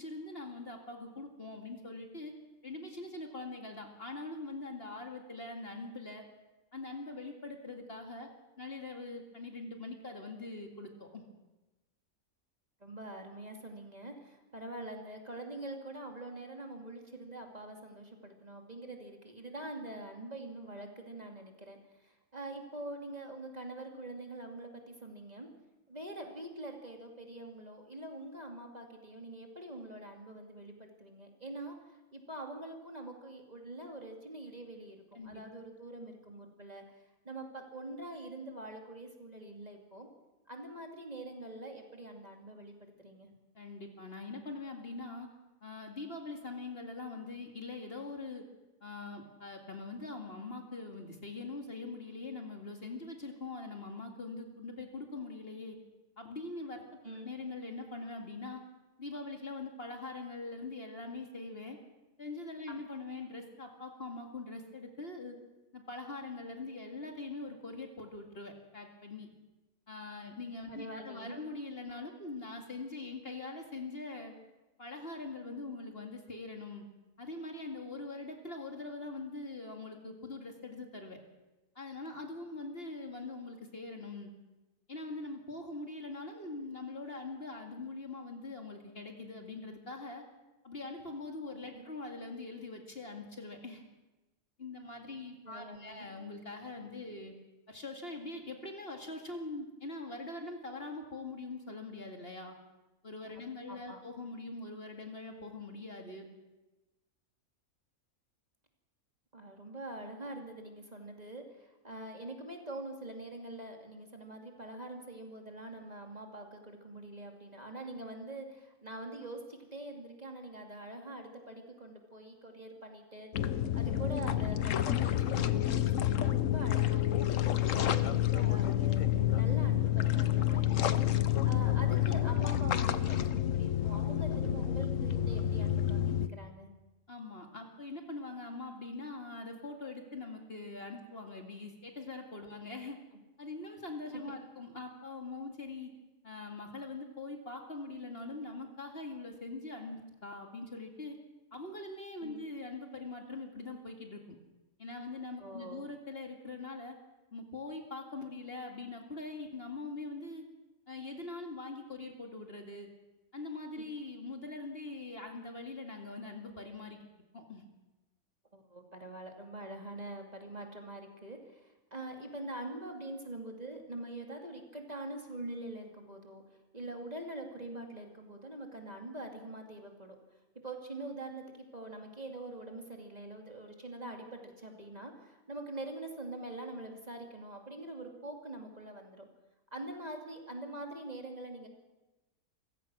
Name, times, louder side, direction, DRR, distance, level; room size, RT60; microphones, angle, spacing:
voice 1, 0.0-2.3 2.6-6.2 6.7-8.3 8.6-11.3 35.1-35.4 43.5-45.3 45.6-48.5 48.8-55.8 56.2-56.8 57.2-58.6 59.0-61.8 62.2-65.4 65.7-69.3 69.9-74.3 74.8-76.9 77.2-81.2 81.8-84.3 84.9-90.2 90.6-93.8 94.6-97.3 97.7-102.6 103.0-106.3 137.1-143.0 143.4-145.9 146.2-151.2 151.5-154.4 154.8-157.0 157.3-160.4 160.9-162.9 163.3-167.0 167.3-167.7, left 3 dB, 40° left, 3 dB, 2.4 m, -43 dB
voice 2, 12.8-25.5 25.9-30.7 31.0-31.8 32.1-36.8 37.2-40.1 40.5-42.7 43.0-43.3 57.0-57.3 62.7-62.8 70.7-71.4 91.7-91.8 95.4-96.1 103.3-104.0 109.3-131.1 131.4-136.7 144.1-144.4 152.2-152.4 155.4-155.8 168.5-176.4 176.7-180.2 180.6-181.5 181.7-189.3 189.7-191.7, right 2 dB, 25° right, 3 dB, 2.6 m, -44 dB
sound 1, 123.3-136.3, left 11 dB, 65° left, 1.2 m, -29 dB
26.5 x 16.0 x 6.2 m, 1.1 s
omnidirectional pair, 1.5 m